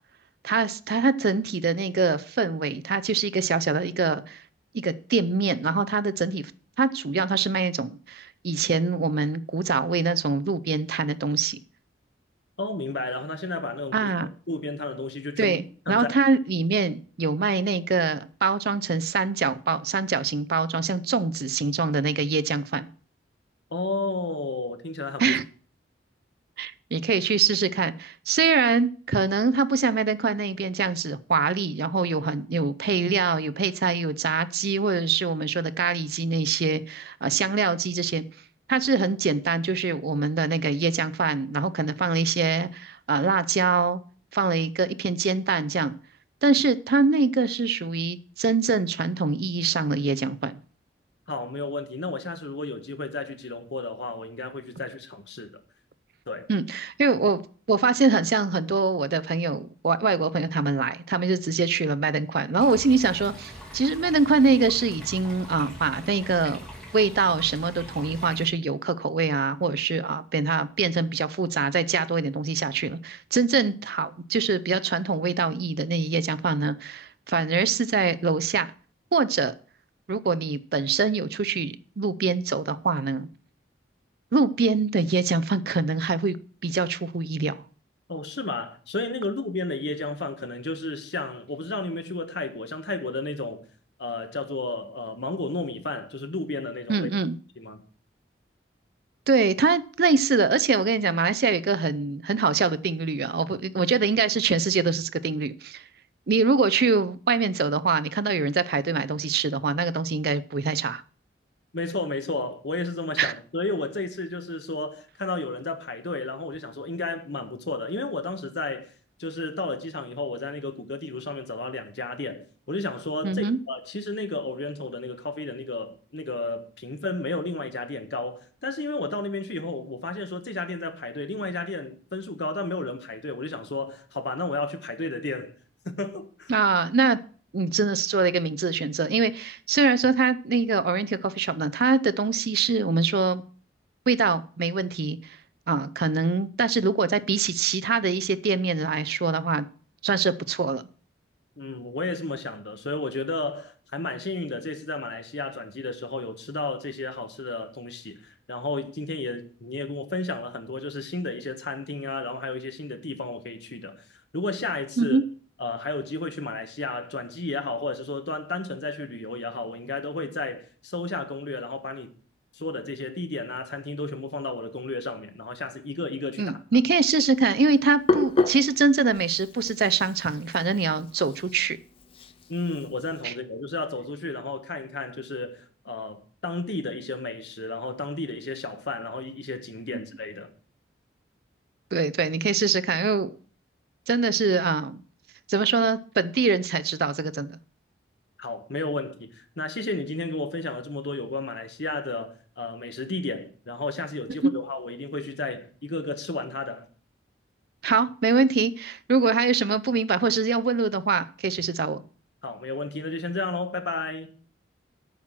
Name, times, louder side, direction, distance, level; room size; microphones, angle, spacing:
voice 1, 0.4-4.4 4.7-6.5 6.8-11.6 13.9-14.3 15.4-22.9 25.2-25.4 26.6-38.2 38.7-44.0 44.3-45.9 46.4-50.5 56.5-57.4 57.7-66.6 66.9-78.7 79.1-79.5 80.1-83.3 84.3-86.4 86.6-87.5 96.9-97.4 99.3-105.8 106.3-111.0 113.2-113.3 123.2-123.6 136.5-137.2 137.5-143.4 144.1-145.4 145.7-149.7 150.0-150.8 165.0-165.2 176.4-181.8 183.2-183.3 189.9-190.0 191.9-193.4 194.1-195.0 195.5-197.5 204.4-204.5 207.8-212.0, right 4 dB, 60° right, 0.5 m, -24 dB
voice 2, 12.6-15.6 15.9-16.1 23.7-25.4 51.3-55.5 56.3-56.5 88.1-93.6 94.0-97.1 97.6-97.8 111.7-118.9 119.2-135.5 135.8-136.5 151.6-164.0 164.3-165.2 165.6-172.1 172.5-176.6 182.5-190.5 198.4-206.9 212.4-214.3, left 2 dB, 75° left, 1.3 m, -32 dB
sound 1, 62.6-68.5, equal, 5° left, 2.3 m, -42 dB
Hands, 177.3-183.2, left 3 dB, 30° left, 0.5 m, -30 dB
8.8 x 6.0 x 7.4 m
head